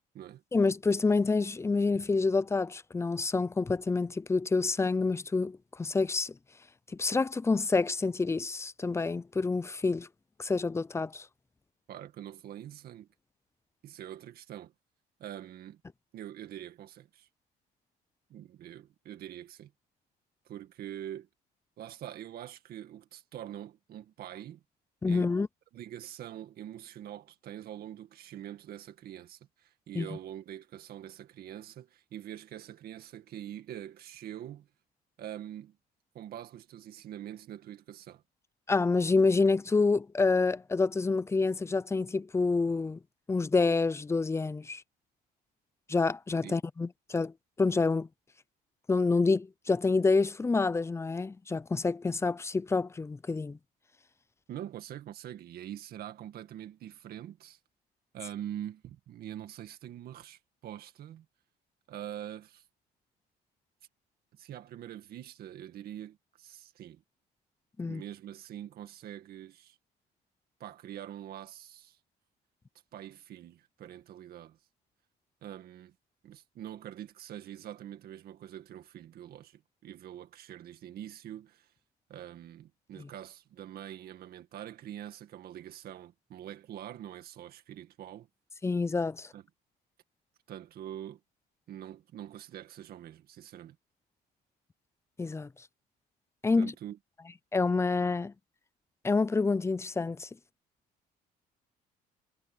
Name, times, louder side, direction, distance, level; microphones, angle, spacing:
voice 1, 0.5-6.3 6.9-10.1 10.4-11.2 25.0-25.5 30.0-30.1 38.7-43.0 43.3-44.8 45.9-47.3 47.6-48.1 48.9-53.6 67.8-68.0 88.6-89.3 95.2-95.5 96.4-96.7 97.5-98.3 99.0-100.3, left 4 dB, 15° left, 0.6 m, -27 dB
voice 2, 11.9-13.1 13.8-14.7 15.2-15.8 16.1-17.3 18.3-19.7 20.5-21.3 21.8-24.6 25.1-25.3 25.7-34.7 35.2-35.8 36.1-38.2 46.4-46.6 54.5-57.6 58.1-61.3 61.9-62.6 64.4-67.0 67.9-69.8 70.6-72.0 72.9-74.6 75.4-75.9 76.2-81.7 82.1-88.3 89.3-89.4 90.5-91.2 91.7-93.8 96.6-97.0, right 11 dB, 65° right, 2.0 m, -44 dB
cardioid pair, 110°, 17 cm